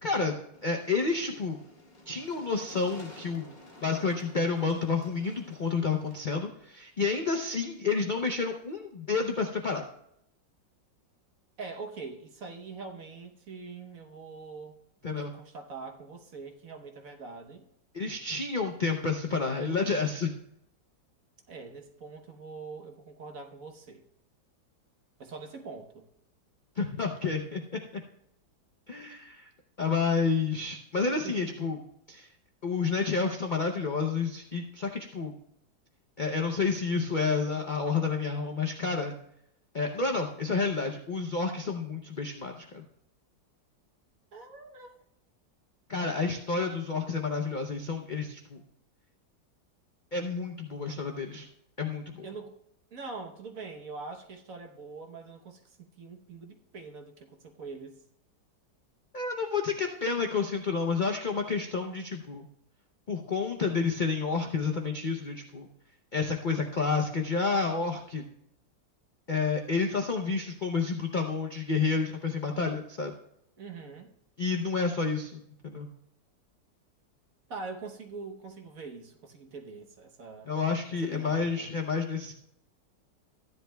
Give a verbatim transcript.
Cara, é, eles, tipo, tinham noção que o, basicamente o Império Humano tava ruindo por conta do que tava acontecendo, e ainda assim eles não mexeram um dedo pra se preparar. É, ok. Isso aí realmente eu vou Entendeu? constatar com você que realmente é verdade. Eles tinham tempo pra se preparar, a realidade é essa. É, nesse ponto eu vou, eu vou concordar com você. Mas só nesse ponto. Ok. Ah, mas. Mas ainda assim, é tipo. Os Night Elves são maravilhosos. E... Só que, tipo. É, eu não sei se isso é a, a horda da minha alma, mas, cara. É... Não é não, isso é a realidade. Os orcs são muito subestimados, cara. Cara, a história dos orcs é maravilhosa. Eles são. Eles, tipo. É muito boa a história deles. É muito boa. Eu não... não, tudo bem. Eu acho que a história é boa, mas eu não consigo sentir um pingo de pena do que aconteceu com eles. Eu não vou dizer que é pena que eu sinto, não, mas eu acho que é uma questão de, tipo, por conta deles serem orcs, exatamente isso, de, tipo, essa coisa clássica de, ah, orc, é, eles só são vistos como esses brutamontes, guerreiros que não pensam em batalha, sabe? Uhum. E não é só isso, entendeu? Tá, eu consigo, consigo ver isso, consigo entender essa... essa eu acho que essa é mais, é mais nesse...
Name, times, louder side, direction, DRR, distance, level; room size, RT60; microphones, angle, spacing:
voice 1, 0.0-0.4 0.6-1.6 2.1-3.5 3.8-9.8 15.0-15.3 17.9-20.3 26.8-27.8 28.9-29.5 29.8-31.8 32.1-32.3 32.6-35.4 36.2-39.2 39.7-42.8 45.9-48.6 50.1-51.5 51.8-52.3 59.1-62.5 63.1-65.7 66.1-68.2 69.3-73.1 74.4-75.9 80.5-82.3, left 4 dB, 70° left, 2 dB, 0.4 m, -30 dB
sound 1, 0.5-6.2, left 2 dB, 25° left, 1.7 m, -52 dB
voice 2, 11.6-14.7 15.0-17.6 21.5-24.0 25.2-26.0 31.2-31.5 44.3-44.9 52.2-52.6 52.9-58.0 73.6-74.1 77.5-80.5 80.9-81.7, right 4 dB, 55° right, 3 dB, 1.3 m, -43 dB
14.5 x 10.5 x 2.3 m, 0.75 s
omnidirectional pair, 1.9 m